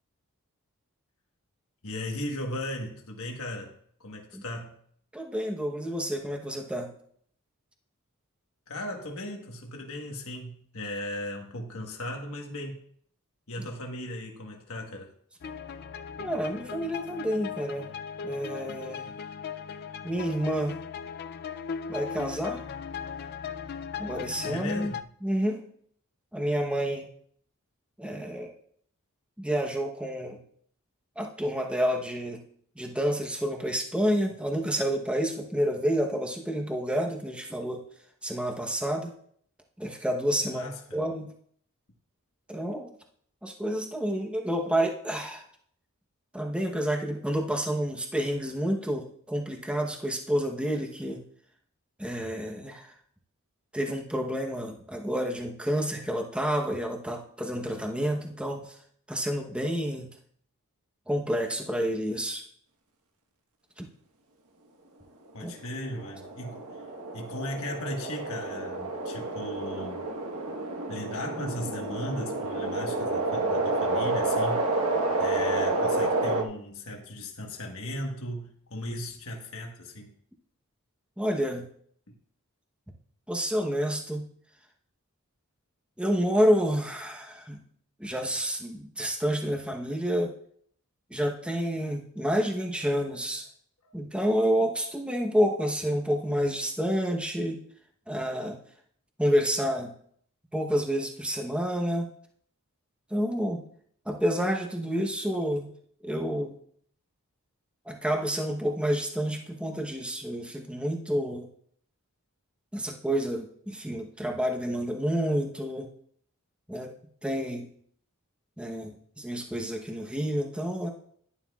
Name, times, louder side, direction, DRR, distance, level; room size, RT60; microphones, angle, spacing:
voice 1, 1.8-3.7 4.0-4.8 8.7-12.9 13.5-15.1 24.5-25.0 40.4-41.0 65.3-66.7 67.1-70.0 70.9-74.7 75.2-80.1 82.1-82.2 93.8-93.9, left 1 dB, 65° left, 1 dB, 1.3 m, -37 dB
voice 2, 5.1-6.9 16.2-17.9 18.2-19.1 20.0-20.8 21.9-22.6 24.0-24.9 25.2-25.6 26.3-27.1 28.0-28.5 29.4-30.4 31.2-32.4 32.8-37.8 38.2-39.1 39.8-41.3 42.5-42.9 43.4-45.4 46.3-51.2 52.0-52.9 53.7-58.8 59.1-60.1 61.1-62.4 63.8-63.9 65.4-65.5 81.2-81.7 83.3-84.2 86.0-87.6 88.0-90.3 91.1-93.5 93.9-97.6 98.1-98.6 99.2-99.9 100.5-102.1 103.1-103.6 104.1-105.7 106.0-106.5 107.9-111.5 112.7-115.9 116.7-116.9 117.2-117.7 118.6-120.9, equal, 5° right, 1 dB, 0.9 m, -29 dB
sound 1, 15.4-25.0, left 7 dB, 45° left, 0.4 m, -38 dB
sound 2, 65.6-76.4, right 2 dB, 80° right, 1.3 m, -29 dB
11.5 x 11.0 x 2.4 m, 0.63 s
head